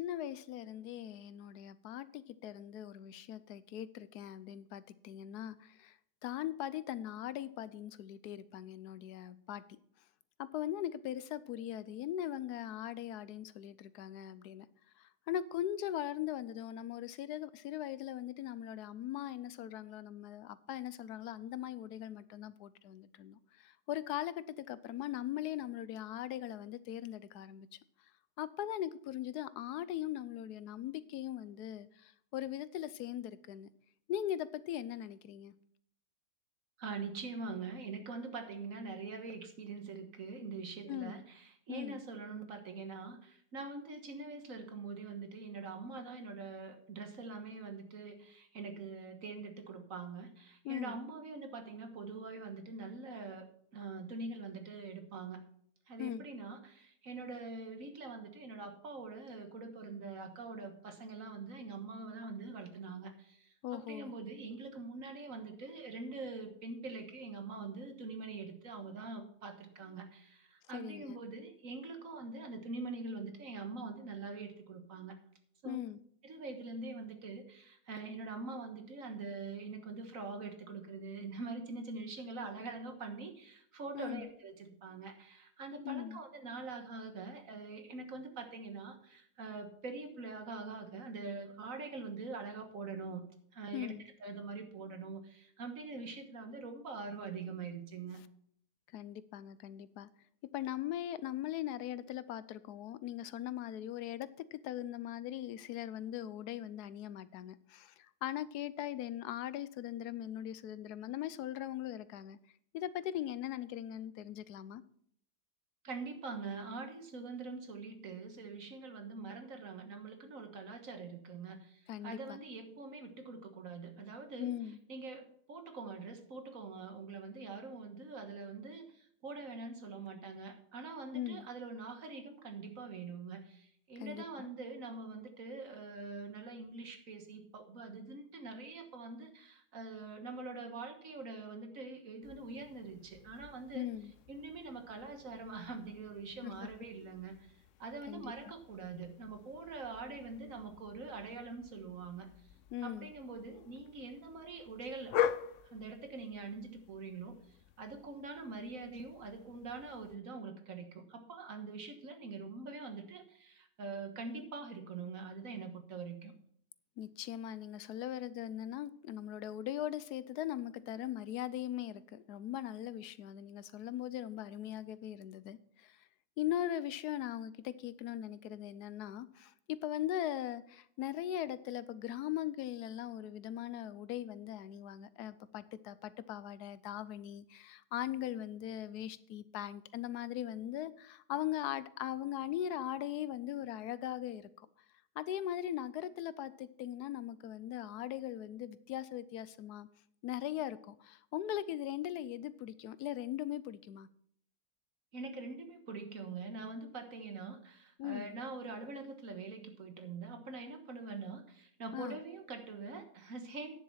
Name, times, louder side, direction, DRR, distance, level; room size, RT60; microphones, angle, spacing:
voice 1, 0.0-6.0 6.2-9.8 10.4-14.6 15.0-27.7 28.4-33.7 34.1-35.5 40.9-41.2 41.7-42.0 50.6-51.0 56.0-56.2 63.6-64.1 70.7-71.2 75.6-76.0 83.9-84.3 85.8-86.2 93.7-94.0 98.9-100.1 100.5-112.4 112.7-114.8 121.9-122.4 124.4-124.8 131.1-131.5 134.0-134.5 143.7-144.1 146.4-146.5 148.1-148.5 152.7-153.1 167.0-176.0 176.4-194.5 195.2-199.9 200.2-204.1 208.0-208.3 211.9-212.2, left 12 dB, 90° left, 16 dB, 1.2 m, -40 dB
voice 2, 36.8-53.5 53.7-55.4 55.9-75.2 75.6-75.8 76.2-93.2 93.5-93.9 94.2-98.2 115.8-124.6 124.9-143.9 144.3-147.5 147.8-152.3 152.8-155.1 155.7-157.4 157.8-166.3 205.1-213.8, right 4 dB, 60° right, 6 dB, 1.7 m, -44 dB
sound 1, 142.2-160.2, left 10 dB, 70° left, 0.8 m, -44 dB
9.8 x 7.1 x 5.7 m, 0.65 s
omnidirectional pair, 1.6 m